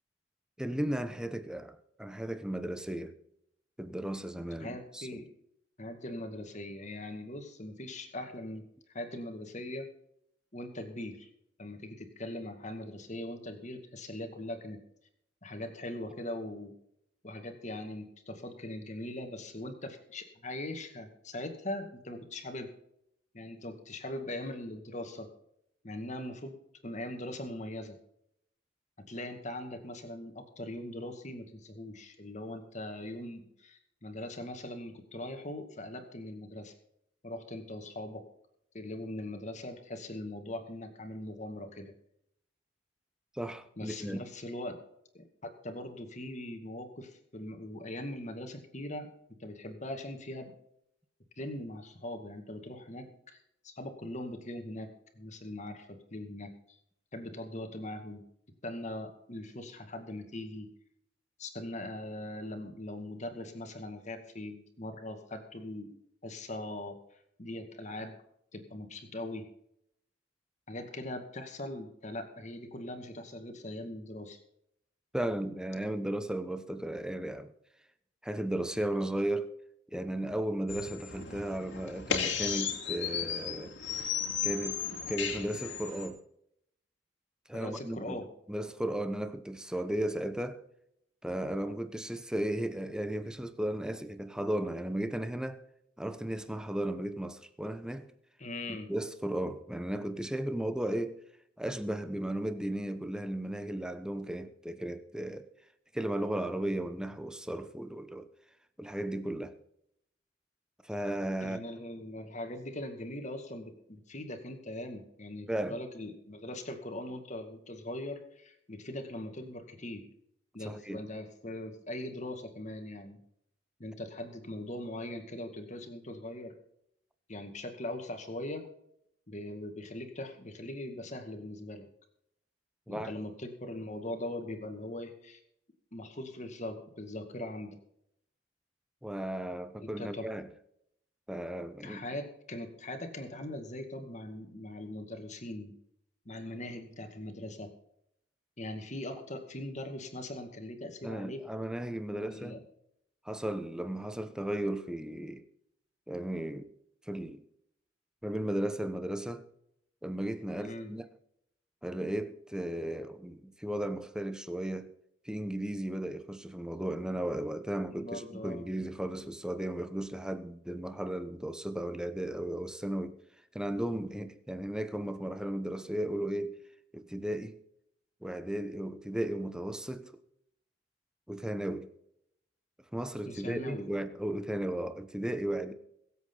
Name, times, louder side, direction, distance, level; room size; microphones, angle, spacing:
voice 1, 0.6-3.2 3.8-5.1 43.3-44.2 75.1-77.5 78.2-79.5 79.9-83.7 84.4-84.8 85.1-86.2 87.5-88.2 88.5-90.6 91.2-95.6 96.0-98.1 98.9-101.2 101.6-105.5 105.9-108.3 108.8-109.5 110.8-111.6 115.5-115.8 120.6-121.0 132.9-133.1 139.0-140.5 141.3-142.0 151.0-152.6 153.2-155.4 156.1-156.7 157.1-157.4 158.2-159.4 160.0-161.0 161.8-164.9 165.2-173.1 173.5-176.6 176.9-177.6 178.2-180.1 181.3-181.9 182.9-185.7, right 1 dB, 5° right, 1.0 m, -35 dB
voice 2, 4.6-5.3 5.8-8.7 8.9-9.9 10.5-11.3 11.6-14.8 15.4-16.7 17.2-22.7 23.3-25.3 25.8-28.0 29.1-36.7 37.2-38.3 38.7-41.9 43.8-44.8 45.1-49.1 49.4-50.5 51.4-53.4 53.6-56.8 57.1-58.2 58.6-60.7 61.4-66.0 66.2-67.0 67.4-68.2 68.5-69.5 70.7-74.4 87.5-88.3 98.4-98.9 111.4-120.1 120.5-123.2 123.8-126.5 127.3-128.6 129.3-131.9 132.9-135.4 135.9-137.8 139.8-140.3 141.8-145.7 146.3-147.7 148.6-151.5 152.1-152.6 160.6-160.9 167.9-168.7 183.3-183.9, left 1 dB, 40° left, 2.2 m, -41 dB
sound 1, 80.7-86.1, left 7 dB, 75° left, 2.7 m, -35 dB
22.5 x 8.2 x 4.0 m
head